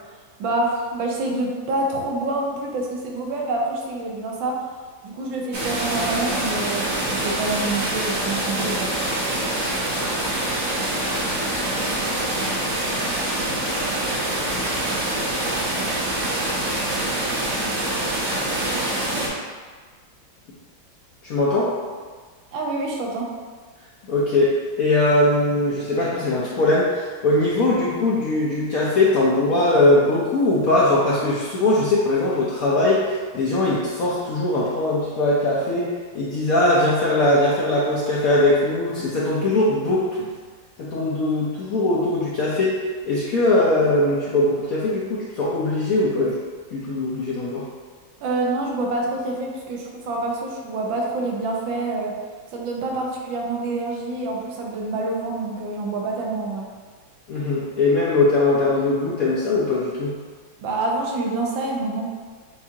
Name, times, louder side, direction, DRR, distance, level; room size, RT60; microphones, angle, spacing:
voice 1, 0.4-4.6 5.0-8.9 22.5-23.3 48.2-52.1 52.5-56.7 60.6-62.1, right 2 dB, 80° right, -1 dB, 1.5 m, -26 dB
sound 1, 5.5-19.3, right 1 dB, 50° right, 1.2 m, -25 dB
voice 2, 21.2-21.7 24.1-35.9 36.1-40.1 40.8-42.8 43.0-46.4 46.7-47.6 57.3-60.1, left 2 dB, 70° left, -6 dB, 0.8 m, -20 dB
7.1 x 2.4 x 2.8 m, 1.5 s
omnidirectional pair, 2.1 m